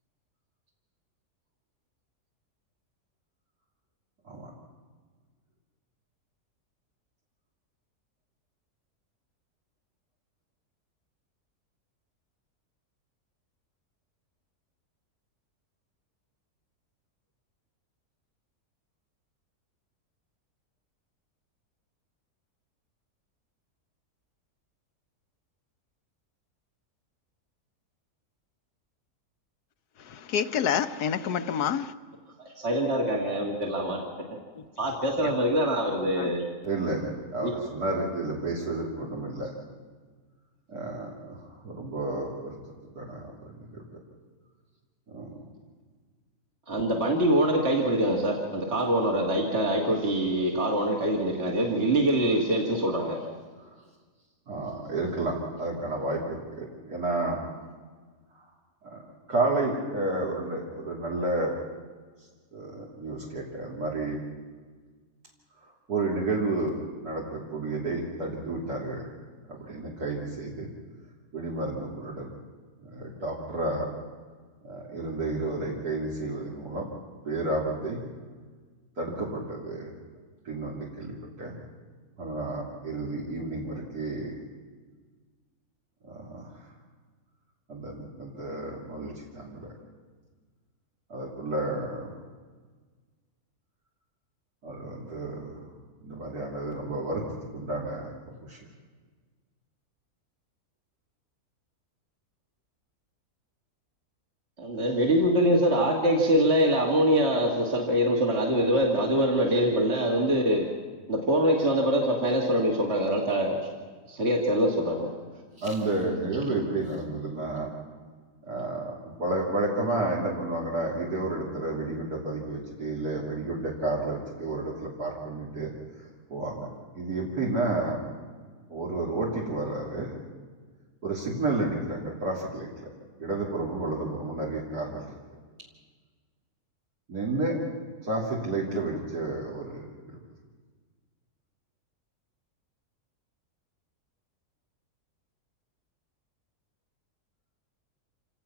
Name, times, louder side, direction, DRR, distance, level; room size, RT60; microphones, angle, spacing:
voice 1, 30.0-31.9 36.2-36.3, left 8 dB, 80° left, 10 dB, 1.4 m, -28 dB
voice 2, 32.4-34.0 34.8-36.5 37.4-37.5 46.7-53.2 104.6-110.7 111.1-113.6 114.1-115.1, equal, 45° right, -2 dB, 2.7 m, -24 dB
voice 3, 36.6-39.5 40.7-41.4 41.6-42.6 43.0-43.3 43.6-43.8 45.1-45.3 54.5-57.4 58.8-59.0 59.3-61.6 62.5-64.2 65.9-66.7 67.0-69.1 69.5-70.7 71.3-72.3 72.9-73.9 74.6-76.9 77.2-78.0 79.0-79.9 80.5-81.6 82.2-84.3 86.0-86.5 87.7-89.7 91.1-92.2 94.6-95.6 96.0-97.2 97.5-98.1 98.5-98.6 115.6-117.7 118.5-125.7 126.3-126.7 126.9-128.0 128.7-130.1 131.0-132.9 133.2-135.2 137.1-137.6 138.0-140.2, right 2 dB, 75° right, -3 dB, 3.4 m, -31 dB
27.0 x 18.0 x 5.9 m, 1.5 s
omnidirectional pair, 1.7 m